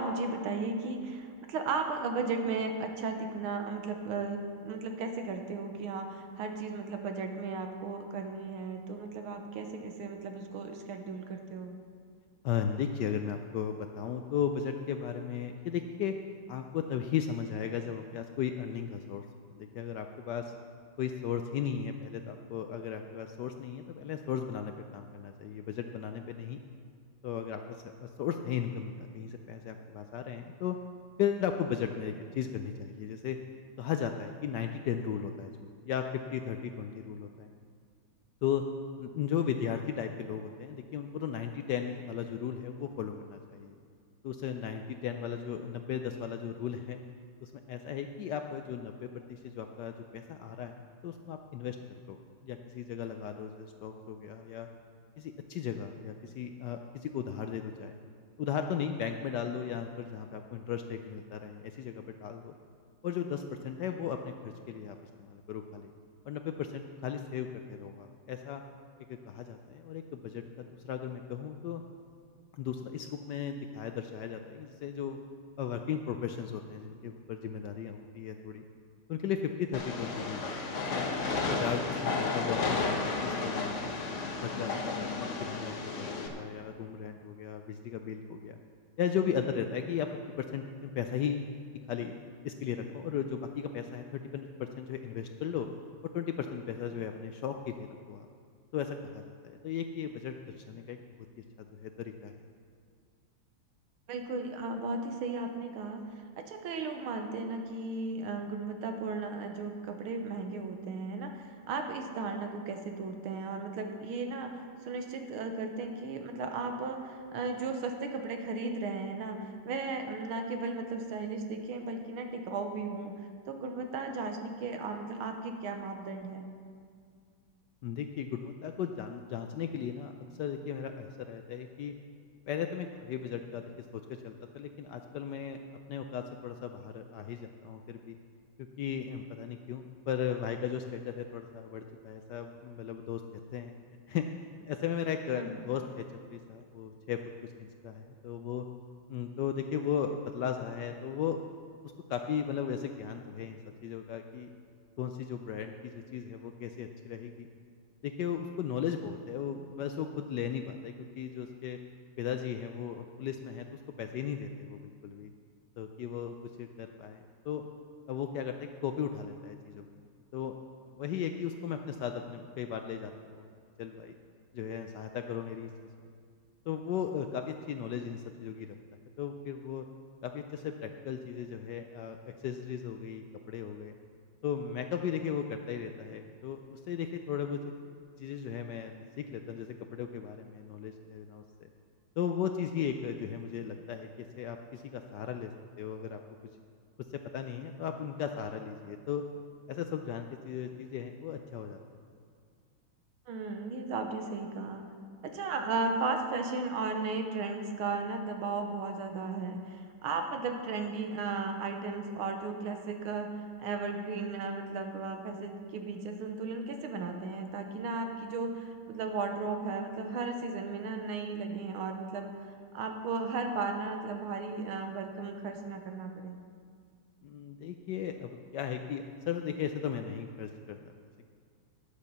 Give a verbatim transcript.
मुझे बताइए कि मतलब आप बजट में अच्छा दिखना मतलब अ, मतलब कैसे करते हो कि हाँ, हर चीज़ मतलब बजट में आपको करनी है, तो मतलब आप कैसे-कैसे मतलब उसको शेड्यूल करते हो? अ, देखिए अगर मैं आपको बताऊँ तो बजट के बारे में ये देखिए आपको तभी समझ आएगा जब आपके पास कोई अर्निंग का सोर्स हो। देखिए अगर आपके पास कोई सोर्स ही नहीं है पहले तो आपको अगर आपके पास सोर्स नहीं है तो पहले सोर्स बनाने पे काम करना चाहिए, बजट बनाने पे नहीं। तो अगर आपके पास अ, सोर्स है इनकम का, कहीं से पैसे आपके पास आ रहे हैं, तो फिर आपको बजट में एक चीज़ करनी चाहिए। जैसे कहा जाता है कि नाइंटी टेन रूल होता है जो या फ़िफ़्टी थर्टी ट्वेंटी रूल होता है। तो उम, जो विद्यार्थी टाइप के लोग होते हैं, देखिए उनको तो नाइंटी टेन वाला जो रूल है, वो फ़ॉलो करना चाहिए। तो उस नाइंटी टेन वाला जो नब्बे दस वाला जो रूल है, उसमें ऐसा है कि आप जो नब्बे प्रतिशत जो आपका जो पैसा आ रहा है, तो उसको आप इन्वेस्ट कर दो या किसी जगह लगा दो, जैसे स्टॉक्स हो गया या किसी अच्छी जगह या किसी अ, किसी को उधार दे दो चाहे। उधार तो नहीं, बैंक में डाल दो या फिर जहाँ पे आपको इंटरेस्ट रेट मिलता रहे, ऐसी जगह पे डाल दो। और जो दस परसेंट है, वो अपने खर्च के लिए आप इस्तेमाल करो खाली। और नब्बे परसेंट खाली सेव करते रहो आप, ऐसा एक कहा जाता है। और एक बजट का दूसरा अगर मैं कहूँ तो दूसरा इस रूप में दिखाया दर्शाया जाता है कि जैसे जो अ, वर्किंग प्रोफेशंस होते हैं जिनके ऊपर ज़िम्मेदारियाँ होती है थोड़ी, उनके लिए फ़िफ़्टी थर्टी ट्वेंटी रूल होता है कि पचास परसेंट पैसा वो अपने ऑफ़िस के लिए खर्चा रखते हैं, उनके लिए वगैरह हो गया या रूम रेंट हो गया, बिजली का बिल हो गया या जो भी अदर रहता है कि आप फ़िफ़्टी परसेंट पैसा ही ही खाली इसके लिए रखो और जो बाकी का पैसा है थर्टी परसेंट जो है इन्वेस्ट कर लो और ट्वेंटी परसेंट पैसा जो है अपने शौक के लिए रखो आप। तो ऐसा कहा जाता है। तो ये कि ये बजट दर्शाने का एक बहुत ही अच्छा जो है तरीका है। बिल्कुल, हाँ, बहुत ही सही आपने कहा। अच्छा कई लोग मानते हैं ना कि अ, गुणवत्तापूर्ण अ, जो कपड़े महँगे होते हैं, है ना? आप इस धारणा को कैसे तोड़ते हैं? और मतलब ये ना सुनिश्चित अ, करते हैं कि मतलब आप अ, जो सस्ते कपड़े खरीद रहे हैं ना, वह ना केवल मतलब स्टाइलिश दिखें बल्कि ना टिकाऊ भी हों। तो गुणवत्ता जाँचने के अ, मतलब आपके क्या मापदंड हैं? देखिए, गुणवत्ता को जान जाँचने के लिए ना अक्सर देखिए मेरा ऐसा रहता है कि पहले तो मैं काफ़ी बजट का देखिए सोच के चलता था, लेकिन आजकल मैं अपने औकात से थोड़ा-सा बाहर आ ही जाता हूँ फिर भी। क्योंकि अ, पता नहीं क्यों, पर भाई का जो स्टेटस है थोड़ा-सा बढ़ चुका है, ऐसा मतलब दोस्त कहते हैं। ऐसे में मेरा एक हुँ। दोस्त है चपरी-सा, वो छह फुट कुछ इंच का है, तो वो उम, तो देखिए वो पतला-सा है, तो वो उसको काफ़ी मतलब वैसे ज्ञान तो है इन सब चीज़ों का कि कौन-सी जो ब्रांड की जो चीज़ है, वो कैसे अच्छी रहेगी। देखिए, वो उसको नॉलेज बहुत है, वो बस वो खुद ले नहीं पाता है क्योंकि जो उसके पिताजी हैं वो पुलिस में हैं, तो उसको पैसे ही नहीं देते वो बिल्कुल भी, तो कि वो कुछ कर पाए। तो अब वो क्या करता है कि कॉपी उठा लेता है चीज़ों की। तो वही है कि उसको मैं अपने साथ अपने कई बार ले जाता हूँ कि चल भाई, जो है सहायता करो मेरी इस चीज़ में। तो वो अ, काफ़ी अच्छी नॉलेज इन सब चीज़ों की रखता है, तो फिर वो काफ़ी अच्छे से प्रैक्टिकल चीज़ें जो है अ, एक्सेसरीज़ हो गई, कपड़े हो गए, तो मेकअप भी देखिए वो करता ही रहता है। तो उससे देखिए थोड़ा बहुत चीज़ें जो है मैं सीख लेता हूँ, जैसे कपड़ों के बारे में नॉलेज लेना उससे। तो वो चीज़ ही एक जो है मुझे लगता है कि इससे आप किसी का सहारा ले सकते हो, अगर आपको कुछ खुद से पता नहीं है, तो आप उनका सहारा लीजिए। तो ऐसा सब जान के चीज़ें चीज़ें हैं, वो अच्छा हो जाता है। हुँ, ये तो आपने सही कहा। अच्छा अ, फ़ास्ट फ़ैशन और नए ट्रेंड्स का ना दबाव बहुत ज़्यादा है। आप मतलब ट्रेंडी अ, आइटम्स और जो क्लासिक एवरग्रीन अ, मतलब अ, फ़ैशन के बीच संतुलन कैसे बनाते हैं? ताकि ना आपकी जो मतलब वार्डरोब है मतलब हर सीज़न में ना नई लगे और मतलब आपको हर बार ना मतलब भारी अ, भरकम खर्च ना करना पड़े? उम, देखिए अब क्या है कि अक्सर तो देखिए ऐसे तो मैं नहीं खर्च करता पैसे।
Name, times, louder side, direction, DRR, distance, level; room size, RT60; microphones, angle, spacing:
voice 1, 0.0-11.8 104.1-106.0 106.5-123.1 123.5-126.5 145.3-145.6 203.3-204.9 205.2-222.3 222.7-226.4, right 3 dB, 85° right, 5 dB, 1.8 m, -35 dB
voice 2, 12.4-16.1 16.5-19.2 19.5-20.5 21.0-26.6 27.2-27.6 28.0-30.8 31.2-33.4 33.8-36.1 36.3-37.5 38.4-38.6 39.0-43.7 44.2-47.0 47.4-51.8 52.1-52.2 52.4-54.7 55.2-58.0 58.4-62.5 63.0-65.9 66.3-68.6 69.1-71.8 72.5-75.2 75.6-78.6 79.1-80.5 80.9-81.1 81.5-84.1 84.4-88.6 89.0-90.1 90.4-91.5 91.9-92.1 92.4-95.7 96.1-98.3 98.7-101.0 101.7-102.3 127.8-130.1 130.4-131.9 132.5-133.6 134.2-135.6 135.9-138.2 138.8-143.2 143.5-143.7 144.1-144.3 144.6-147.2 147.6-148.6 149.1-151.4 152.1-154.5 155.0-157.5 158.0-161.8 162.2-165.3 165.8-167.7 168.1-169.9 170.3-170.5 171.0-173.5 173.8-174.1 174.5-175.7 176.7-178.7 179.2-179.8 180.2-183.9 184.4-187.6 188.2-191.7 192.2-195.5 195.8-196.2 197.3-199.2 199.7-201.8 227.2-230.9, left 8 dB, 75° left, 6 dB, 1.0 m, -36 dB
Train, 79.7-86.3, left 3 dB, 45° left, 1.1 m, -33 dB
10.5 x 8.2 x 6.8 m, 2.1 s
omnidirectional pair, 2.3 m